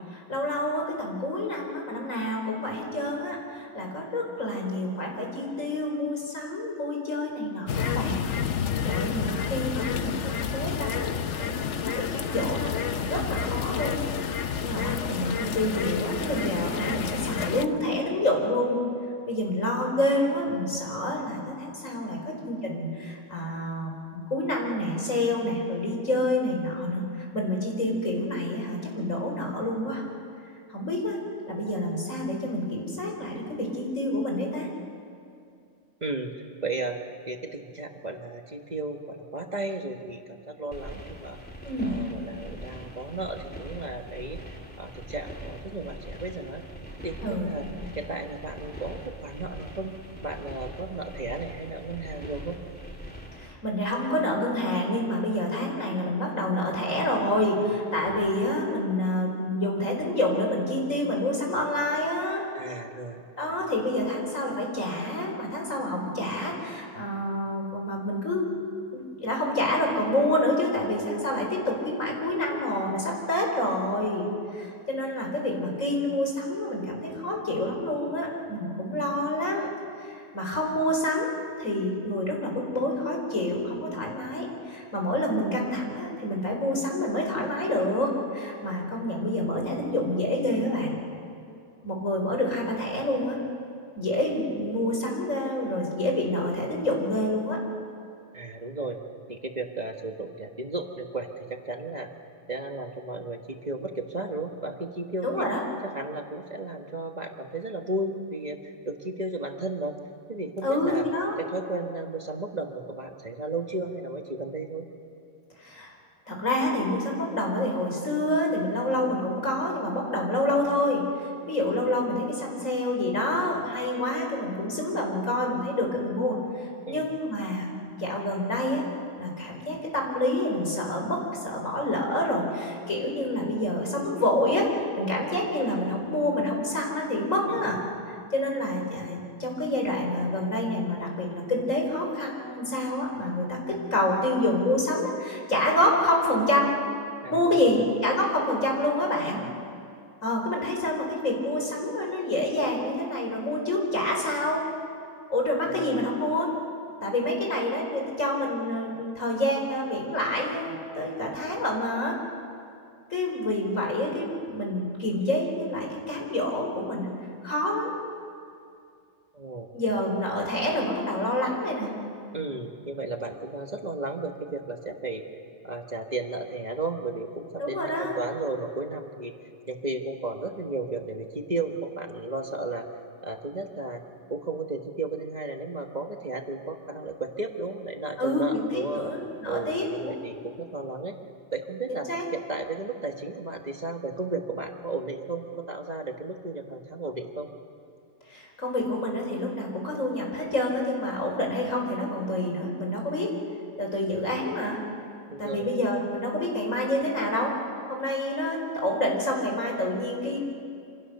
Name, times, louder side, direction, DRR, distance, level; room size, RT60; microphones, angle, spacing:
voice 1, 0.1-8.2 8.8-18.8 19.3-30.0 30.7-31.2 31.5-34.7 41.6-41.9 47.2-47.5 53.4-62.4 63.4-68.4 68.9-79.7 80.0-81.3 81.6-91.0 91.8-93.4 93.9-97.6 105.2-105.6 110.6-111.4 115.6-115.9 116.3-126.4 126.8-128.9 129.2-137.8 138.1-146.7 147.3-149.5 150.2-154.6 155.3-156.5 157.0-162.2 163.1-167.1 167.4-168.0 169.7-171.9 177.6-178.1 188.2-190.2 191.9-192.2 198.3-203.3 203.8-204.8 205.4-207.5 207.9-210.4, left 1 dB, 85° left, 1 dB, 5.0 m, -28 dB
rain frogs predawn, 7.7-17.7, left 8 dB, 65° left, 1.1 m, -30 dB
voice 2, 36.0-36.3 36.6-41.4 41.8-46.6 47.0-47.7 48.0-49.9 50.2-52.6 57.6-57.7 62.5-63.3 98.3-99.0 99.3-102.1 102.5-105.5 105.9-109.9 110.3-111.0 111.4-114.9 126.8-127.1 137.5-137.7 147.2-147.8 149.2-149.5 155.6-156.0 169.3-169.7 172.3-175.2 175.6-179.3 179.7-182.9 183.2-184.0 184.3-189.0 189.4-191.1 191.5-197.5 205.3-205.7, right 2 dB, 35° right, 3 dB, 1.6 m, -34 dB
sound 1, 40.7-53.5, equal, 5° left, 3.1 m, -42 dB
27.0 x 26.5 x 6.7 m, 2.4 s
omnidirectional pair, 1.3 m